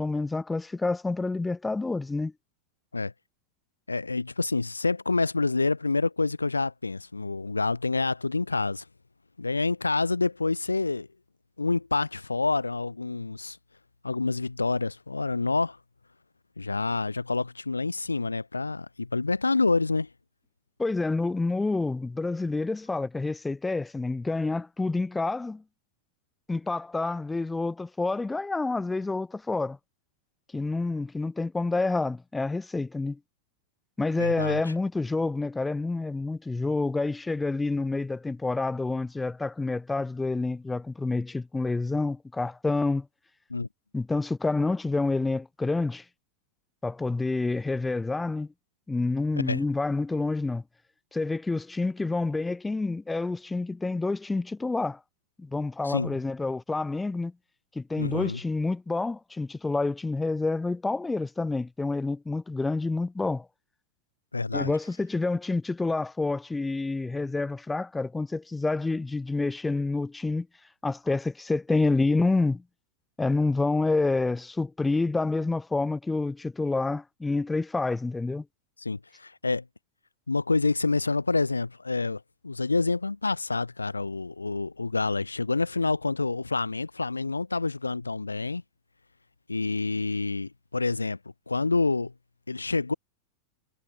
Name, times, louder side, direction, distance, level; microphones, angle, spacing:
voice 1, 0.0-2.3 20.8-25.6 26.5-29.8 30.5-33.2 34.0-43.1 43.9-46.0 46.8-48.5 48.9-50.6 51.1-55.0 55.4-57.3 57.7-63.5 64.5-70.5 70.8-72.6 73.2-78.4, left 3 dB, 10° left, 1.1 m, -28 dB
voice 2, 3.9-8.8 9.4-11.1 11.6-13.6 14.0-15.8 16.6-20.1 34.2-34.6 43.5-43.7 49.5-49.6 55.8-56.2 58.0-58.4 64.3-64.7 78.8-79.6 80.3-88.6 89.5-91.2 91.5-92.1 92.5-92.9, left 3 dB, 80° left, 1.9 m, -27 dB
figure-of-eight pair, 90°, 0 cm